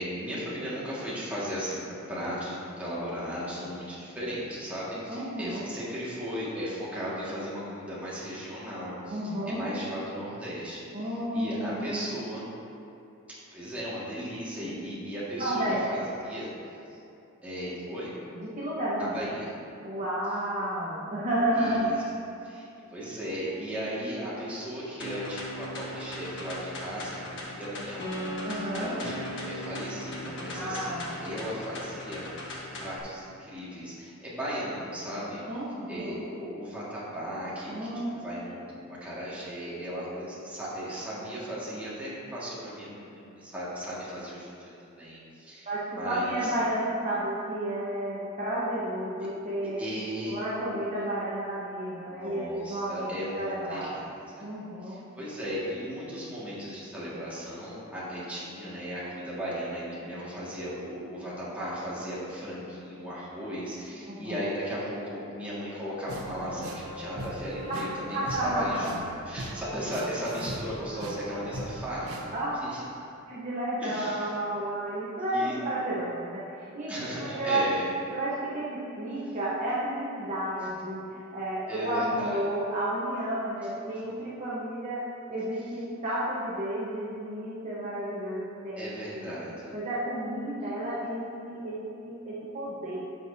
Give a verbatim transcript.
Minha família nunca foi de fazer, assim, pratos muito elaborados ou muito diferentes, sabe. Eh, f Uhum. sempre foi, eh, focado em fazer uma comida mais regional e Uhum. mais de lá do nordeste. E a Hum. pessoa pois é, uma delícia. E e e a pessoa Nordeste? fazia eh, oi? De que lugar do Na Bahia. Nordeste? Uau! Isso. E pois é. E aí a pessoa que era, tipo, a própria chefe lá da casa, pela minha mãe, Aham. ela já é falecida, mas, assim, Ah. ela fazia pratos incríveis. É baiano, sabe. Eh, Uhum. o o vatapá que que, tipo, vai Hum. muito com o acarajé, ela sa eh, sabia fazer e até passou pra minha mãe, minha mãe sa sabe fazer hoje em dia também, Mas tu sabe quem mas faz esse sabor que é prazeroso e ter uma E comida já era na mesa, e é de uma Nossa, mesa é uma celebrável. delícia. Uhum. Pois é, e muitos momentos de celebração, a eh, tinha, né, a comida baiana, aí minha mãe fazia o o vatapá, fazia o franguinho, o arroz, e aí Uhum. daqui a pouco minha mãe colocava uma lasanha que não tinha nada a ver ali no meio, também estava ali junto. Sabe essa essa mistura gostosa que aquela mesa faz? Ah, que legal! Isso é E prazeroso, né. E eu acho É. eu acho que identifica é a felicidade, eh, É o verdade. amor, a união, né, porque entre família existe taça de beijo, isso é maravilhoso É sempre. verdade. Mas a comida ela tem esse esse esse poder.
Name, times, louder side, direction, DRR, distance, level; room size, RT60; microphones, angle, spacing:
voice 1, 0.0-1.8 2.1-9.2 9.5-12.5 13.5-16.5 16.9-17.0 17.4-18.1 19.0-19.5 21.5-22.0 22.4-35.4 35.9-46.5 49.8-50.4 52.0-54.5 54.8-72.3 72.6-72.8 73.8-74.3 75.3-75.6 76.9-77.9 81.7-82.4 88.8-89.7, equal, 5° right, -9 dB, 1.9 m, -36 dB
voice 2, 5.1-5.6 9.1-9.6 10.9-12.0 14.6-14.8 15.4-16.0 18.3-19.1 19.8-21.9 28.4-28.9 30.5-31.4 35.1-36.2 37.7-38.2 45.7-49.8 50.3-53.1 53.4-54.1 54.4-55.0 64.1-64.5 67.7-67.8 68.1-68.8 72.3-72.6 73.3-77.6 78.1-89.2 89.7-93.0, right 1 dB, 35° right, -8 dB, 1.1 m, -32 dB
sound 1, 25.0-33.0, left 1 dB, 60° left, 1.4 m, -38 dB
sound 2, 66.1-72.4, equal, 90° right, 0.9 m, -39 dB
11.0 x 6.1 x 2.8 m, 2.7 s
head